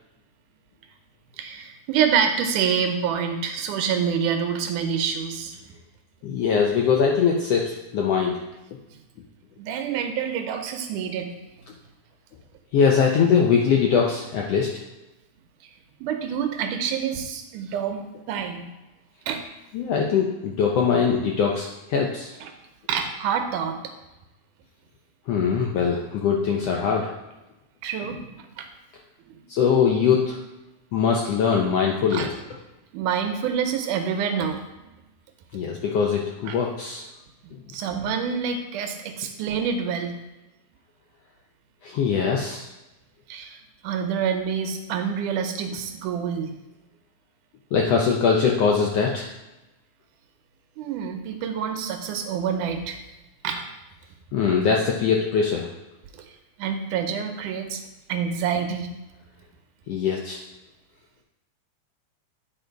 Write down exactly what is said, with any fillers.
We are back to same point. Social media roots many issues. Yes, because I think it sets the mind. Then mental detox is needed. Yes, I think the weekly detox at least. But youth addiction is dopamine. Yeah, I think dopamine detox helps. Hard thought. Hmm, well, good things are hard. True. So youth must learn mindfulness. Mindfulness is everywhere now. Yes, because it works. Someone like guest explain it well. Yes, Another enemy is unrealistic goal. like hustle culture causes that. Hmm, people want success overnight, Hmm, that's the peer pressure. and pressure creates anxiety. Yes,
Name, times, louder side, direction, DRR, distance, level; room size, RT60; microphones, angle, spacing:
voice 1, 1.4-5.6 9.6-11.3 16.0-18.7 19.3-19.4 22.9-23.8 27.8-28.7 29.3-29.4 32.1-32.3 32.9-34.6 36.5-36.6 37.7-40.2 43.3-43.6 43.8-46.6 50.8-53.0 53.4-53.7 56.1-56.3 56.6-57.8 58.1-58.9, right 7 dB, 80° right, 6 dB, 2.2 m, -27 dB
voice 2, 6.2-8.4 12.7-14.7 19.7-22.3 25.3-27.1 29.5-30.4 30.9-32.3 35.5-37.1 41.8-42.7 47.7-49.3 54.3-55.7 59.9-60.4, left 6 dB, 75° left, 0 dB, 1.4 m, -22 dB
10.0 x 3.9 x 4.6 m, 1.0 s
omnidirectional pair, 3.6 m